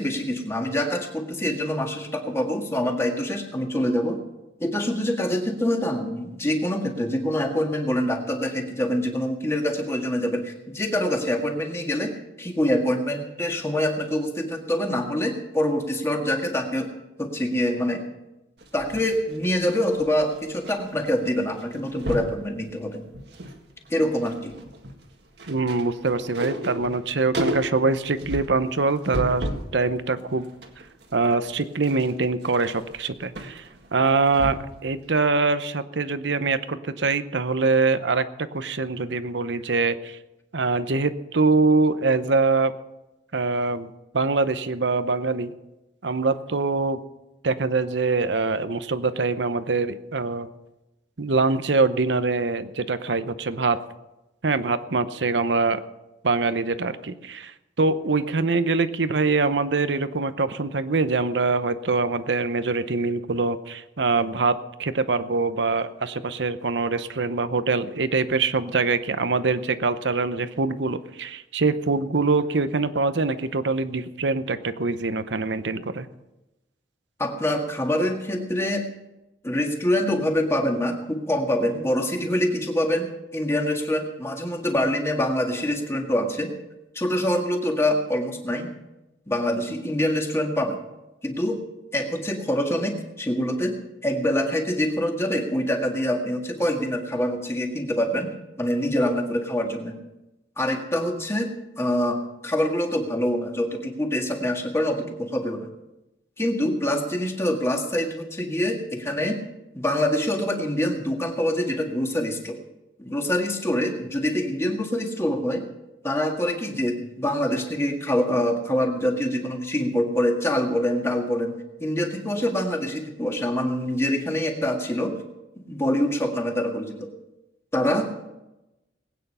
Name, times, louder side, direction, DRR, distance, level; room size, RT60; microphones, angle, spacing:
voice 1, 0.0-4.2 4.6-12.1 12.4-16.9 17.2-18.0 18.7-23.0 23.9-24.5 77.2-78.8 79.4-86.5 87.0-88.7 89.3-90.8 91.2-91.6 91.9-93.8 94.0-98.3 98.6-99.9 100.6-101.5 101.8-105.7 106.4-109.4 109.7-112.6 113.0-115.6 116.0-121.5 121.8-125.1 125.7-127.1 127.7-128.1, left 1 dB, 15° left, 2 dB, 1.8 m, -25 dB
sound 1, 18.6-20.8 21.0-21.3 21.6-22.4 22.9-23.6 23.9-29.7 30.2-34.8 35.2-35.3, equal, 65° right, 1.8 m, -34 dB
voice 2, 25.5-29.4 29.7-30.5 31.1-33.6 33.9-40.2 40.5-42.7 43.3-43.9 44.1-45.5 46.0-47.0 47.4-50.5 51.2-53.8 54.4-55.8 56.2-57.5 57.8-76.1, right 3 dB, 85° right, 12 dB, 0.8 m, -24 dB
20.0 x 9.2 x 5.6 m, 0.97 s
head